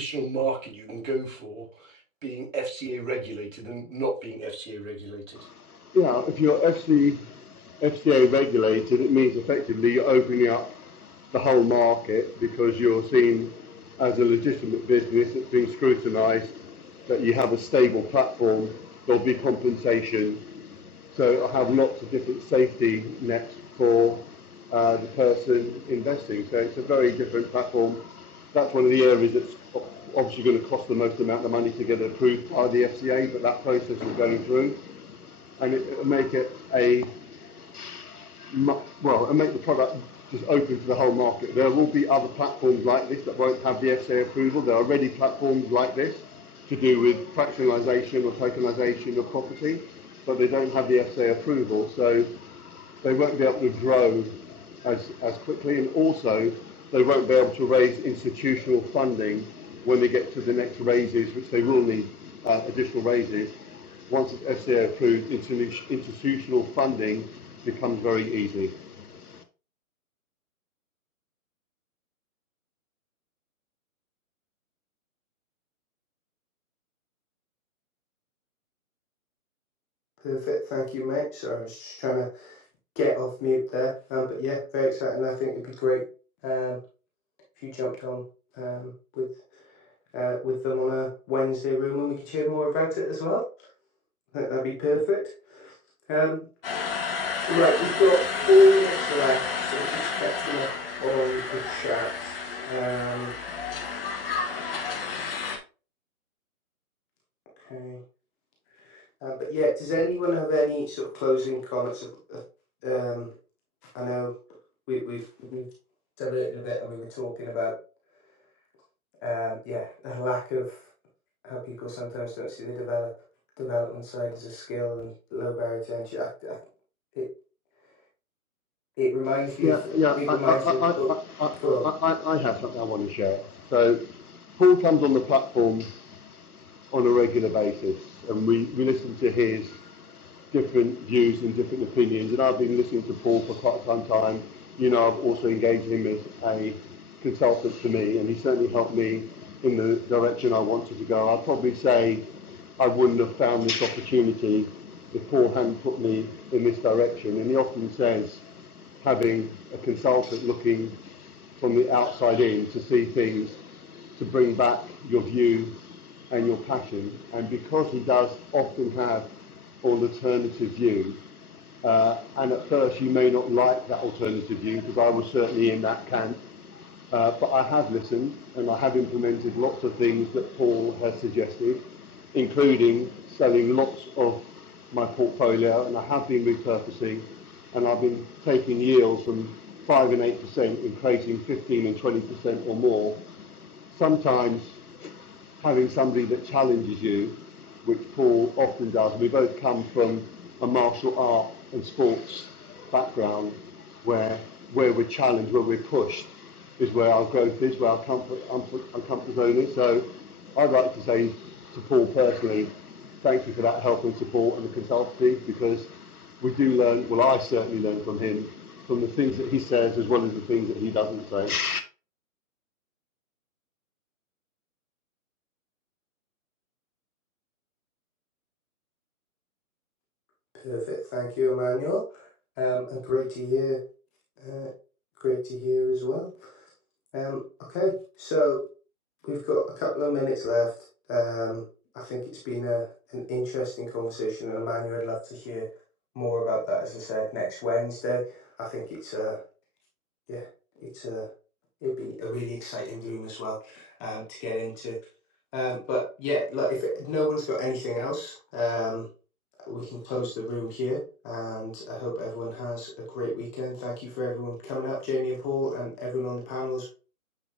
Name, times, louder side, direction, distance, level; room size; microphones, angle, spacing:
voice 1, 0.0-5.5, right 3 dB, 60° right, 4.1 m, -32 dB
voice 2, 5.4-69.4 129.6-221.8, left 5 dB, 85° left, 1.3 m, -24 dB
voice 3, 80.2-82.6 83.0-86.0 86.4-86.8 87.6-88.2 88.5-89.3 90.1-93.4 94.3-95.2 95.5-95.7 96.1-96.4 97.5-100.7 101.0-102.4 102.7-103.4 107.6-108.0 108.8-112.4 112.8-113.3 113.9-114.3 114.9-115.2 115.5-115.6 116.2-117.7 119.2-120.8 121.4-123.1 123.6-126.5 127.2-127.3 129.0-131.1 131.6-131.9 230.5-232.3 232.6-233.8 234.4-234.7 235.2-236.6 237.1-237.4 237.7-237.9 238.2-238.6 239.2-240.7 241.1-241.6 241.9-245.7 246.1-249.4 250.3-250.5 250.9-251.3 251.8-254.9 255.5-259.1 259.7-261.0 261.2-266.9, left 1 dB, 10° left, 1.0 m, -28 dB
sound 1, 96.6-105.6, left 5 dB, 40° left, 1.8 m, -31 dB
9.0 x 5.4 x 2.5 m
hypercardioid pair, 160°, 43 cm